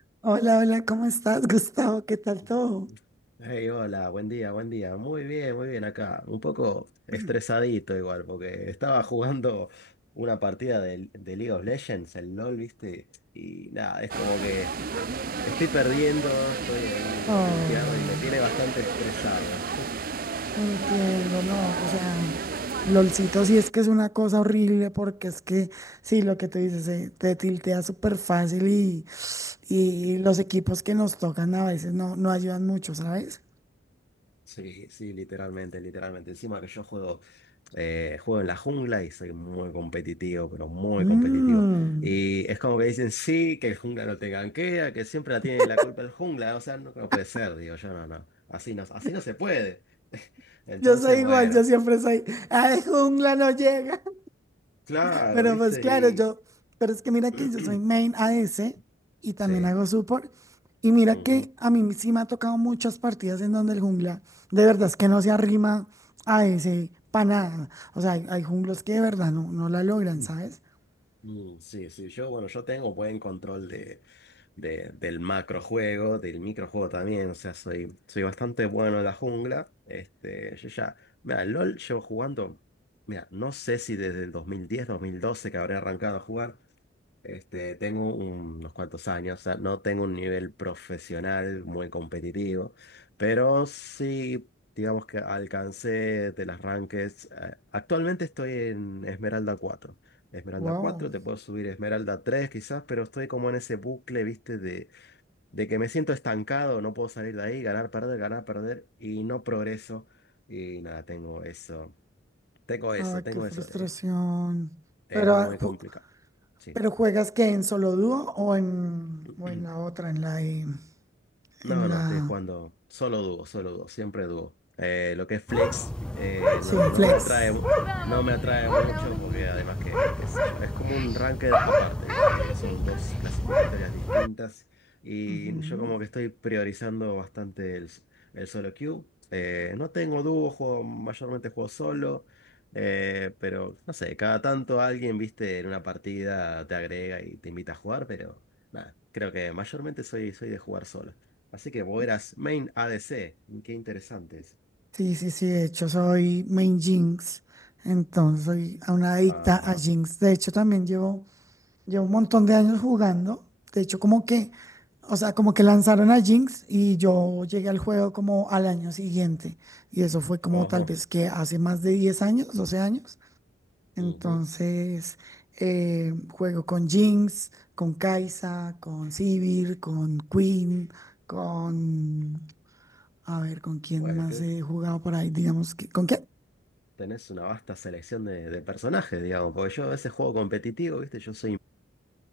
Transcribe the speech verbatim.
Hola, hola, ¿cómo estás, Gustavo? ¿Qué tal todo? Hey, hola, buen día, buen día. Muy bien, muy bien acá. Un poco estresadito igual, porque estaba jugando una partida de, de League of Legends, el LOL, ¿viste? Y nada, es como que estoy perdiendo, estoy ahí angustiado y me Oh, tiene bastante estresado. entiendo, no, o sea, LOLcito sí es que es una cosa horrible porque es que, sí, lo que tú dices, eh, te tiltea súper fácil y, y los equipos que nos tocan a veces no, no ayudan mucho, ¿sabes? Sí, sí, literalmente, literalmente. Encima que yo juego, eh, juego en la jungla y soy muy competitivo, pero muy competitivo. Mm. Y es como que dicen, sí, que el jungla no te ganquea, que siempre la tiene la culpa el jungla. O sea, no, no puede ser, digo yo, no, no. Así no, así no se puede. Yo soy Entonces, igual, yo bueno, siempre soy, ay, jungla no llega. claro, Pero pues ¿viste? claro, Y... yo, pero es que mira que yo soy main A S y también Sí. hago support. Y mira Ujú. que a mí sí me ha tocado muchas partidas en donde el jungla de verdad es que no se arrima a ese para nada. O sea, hay, hay junglos que de verdad no, no la logran, ¿sabes? Mm, sí, sí, yo, bueno, yo tengo buen control de, de- del macro juego, del microjuego también, o sea, soy, soy bastante bueno en la jungla. Este, yo ya, mira, LOL llevo jugando, mira, no sé si desde el dos mil diez, dos mil doce que habré arrancado a jugar, este, tengo un- unos cuantos años, o sea, no tengo un nivel profesional muy competitivo, pero sí, digamos que alcancé de las rankeds. eh, Actualmente estoy en Esmeralda cuatro. Esmeralda cuatro, Wow. te puedo subir Esmeralda tres quizás, pero estoy como en ese bucle, viste, de, de que me siento estancado, no puedo salir de ahí, ganar, perder, ganar, perder, y no progreso. Y nada, tengo eso, tengo eso, Ah, qué tengo eso. Es, frustración. es Pero, ah, muy ju- complicado. Sí. pero ¿juegas que en solo dúo o en, o en la otra, en la de- No, en no, estoy la jugando solo dúo, solo dúo, siempre dúo. Eh, lo que es flex eh, sí, no, no me atrae, flex? mu- no me atrae mucho porque además que, qué sé yo, es como un ranked aparte, ¿viste? Son dos clasificatorias distintas y yo Ujú. como que estoy priorizando bastante el, s- el solo queue. Eh, no tengo dúo, juego, mayormente juego solo, eh, pero no sé, cada tanto alguien, viste, en una partida te agrega y te invita a jugar, pero nada, creo que mayormente soy, soy de jugar solo. Así que vos eras main A D C. Qué interesante eso. Sí, sí, sí, de hecho soy main Jinx, entonces soy a una adicta a Ajá. Jinx. De hecho también llevo, llevo un montón de años jugando. De hecho como que, o sea, como que lanzaron a Jinx y yo llegué al juego como al año siguiente. Y eso fue como tal Ojo. vez que hace más de diez años, doce años. Ujú. Entonces, eh, juego con Jinx, con Kai'Sa, con Sivir, con Queen, con... A ver, ¿con quién Bueno, más que he jugado por ahí? Digamos que... ¿Con qué? tenés una vasta selección de, de personajes, digamos, porque yo a veces juego competitivo, ¿viste? Yo soy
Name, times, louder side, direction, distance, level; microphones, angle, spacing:
voice 1, 0.2-2.9 7.1-7.3 17.3-18.3 20.6-22.4 22.8-33.4 41.0-42.1 45.6-45.9 49.0-49.1 50.8-54.2 55.3-56.3 56.8-58.7 59.2-60.3 60.8-64.2 64.5-65.9 66.3-66.9 67.1-70.6 100.6-101.0 113.0-114.7 115.1-115.7 116.7-120.8 121.7-122.3 126.6-127.1 135.3-135.9 154.9-157.4 157.8-161.2 161.9-163.4 163.7-164.7 165.0-173.0 174.0-177.5 177.8-182.5 183.3-186.2, right 1 dB, 15° right, 3.0 m, -24 dB
voice 2, 3.4-13.0 13.4-14.9 15.5-19.9 21.8-21.9 34.5-37.4 37.7-41.6 42.0-48.2 48.5-49.8 50.1-51.6 54.9-56.2 57.3-57.8 59.4-59.7 61.1-61.5 70.1-70.3 71.2-80.9 81.2-82.6 83.1-86.6 87.2-94.5 94.8-99.9 100.3-105.1 105.5-110.0 110.5-111.9 112.7-113.9 115.1-115.8 116.7-116.8 119.3-119.7 121.6-124.5 124.8-125.9 126.2-127.7 128.0-134.5 135.0-138.0 138.3-139.0 139.3-142.2 142.7-148.4 148.7-151.1 151.5-154.4 159.2-159.8 170.5-170.9 174.0-174.4 183.9-184.5 187.0-191.6, left 2 dB, 55° left, 7.2 m, -30 dB
sound 1, 14.1-23.7, right 5 dB, 45° right, 0.7 m, -31 dB
sound 2, 125.5-134.3, left 1 dB, 5° left, 0.4 m, -26 dB
head